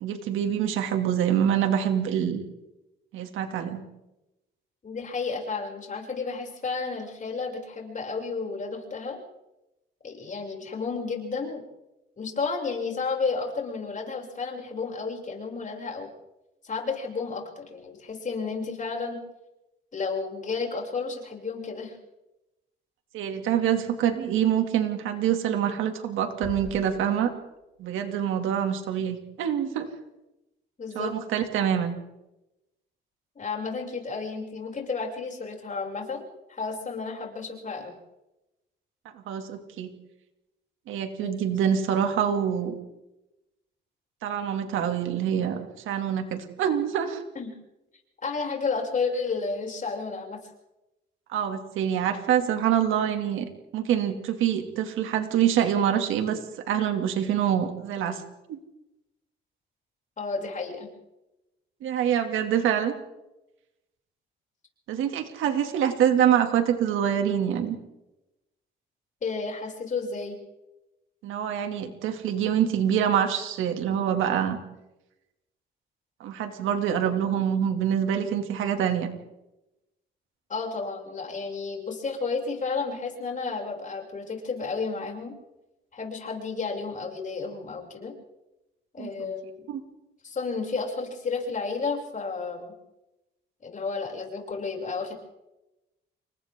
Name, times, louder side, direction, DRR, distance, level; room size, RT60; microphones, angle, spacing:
voice 1, 0.0-2.4 3.1-3.8 23.1-27.3 27.8-29.9 30.9-31.9 39.1-39.9 40.9-42.8 44.2-47.2 51.3-56.4 56.7-58.2 58.5-58.6 61.8-62.9 64.9-67.8 71.2-74.6 76.2-79.1 89.0-89.3 89.7-89.8, right 9 dB, 85° right, 5 dB, 2.7 m, -25 dB
voice 2, 4.8-9.2 10.0-11.6 12.2-16.1 16.6-19.2 19.9-22.0 30.8-31.1 33.4-36.2 36.5-37.9 41.2-41.3 47.4-47.5 48.2-50.4 60.2-60.9 69.2-70.4 80.5-85.3 85.9-88.1 88.9-89.6 90.2-92.7 93.6-95.1, left 4 dB, 40° left, 0 dB, 7.1 m, -32 dB
sound 1, 26.4-28.4, left 8 dB, 80° left, 4.3 m, -45 dB
29.5 x 23.5 x 3.8 m, 0.96 s
cardioid pair, 90°, 20 cm